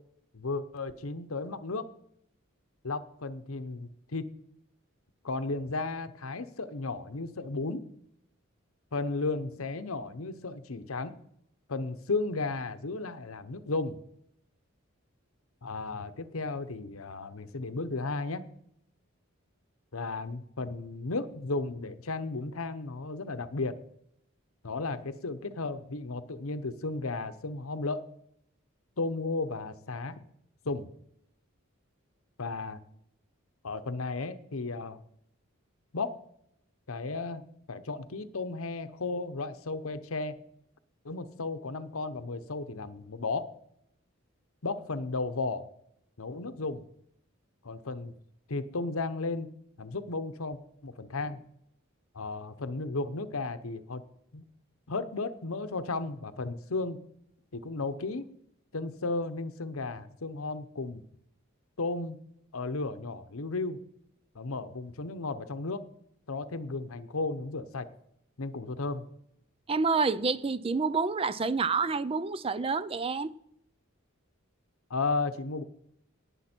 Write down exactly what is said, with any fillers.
vừa chín tới mọng nước, lọc phần thịt, thịt còn liền da thái sợi nhỏ như sợi bún, phần lườn xé nhỏ như sợi chỉ trắng, phần xương gà giữ lại làm nước dùng. À, tiếp theo thì à, mình sẽ đến bước thứ hai nhé, là phần nước dùng để chan bún thang nó rất là đặc biệt. Đó là cái sự kết hợp vị ngọt tự nhiên từ xương gà, xương hom lợn, tôm ngô và sá dùng. Và ở phần này ấy, thì uh, bóc cái uh, phải chọn kỹ tôm he khô loại sâu que tre, với một sâu có năm con và mười sâu thì làm một bó. Bóc phần đầu vỏ nấu nước dùng, còn phần thịt tôm rang lên làm giúp bông cho một phần thang. Uh, phần luộc nước gà thì hớt bớt mỡ cho trong, và phần xương thì cũng nấu kỹ, chân sơ ninh xương gà, xương hom cùng tôm ở lửa nhỏ liu riu và mở vùng cho nước ngọt vào trong nước, sau đó thêm gừng hành khô nướng rửa sạch nên cùng cho thơm. Em ơi, vậy thì chị mua bún là sợi nhỏ hay bún sợi lớn vậy em? À, chị mua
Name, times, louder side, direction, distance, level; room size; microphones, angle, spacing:
voice 1, 0.3-1.9 2.8-4.3 5.2-7.8 8.9-11.1 11.7-14.0 15.6-18.4 19.9-23.8 24.6-28.0 29.0-30.2 30.6-30.9 32.4-32.8 33.6-35.0 35.9-36.1 36.9-40.4 41.0-43.5 44.6-45.7 46.2-46.8 47.6-48.1 48.5-49.5 49.8-51.4 52.1-54.0 54.3-54.4 54.9-57.0 57.5-58.2 58.7-61.0 61.8-62.2 62.5-63.8 64.3-65.8 66.3-67.9 68.4-69.0 74.9-75.6, left 3 dB, 80° left, 0.9 m, -34 dB
voice 2, 69.7-73.3, right 4 dB, 25° right, 0.4 m, -28 dB
18.5 x 7.3 x 4.5 m
head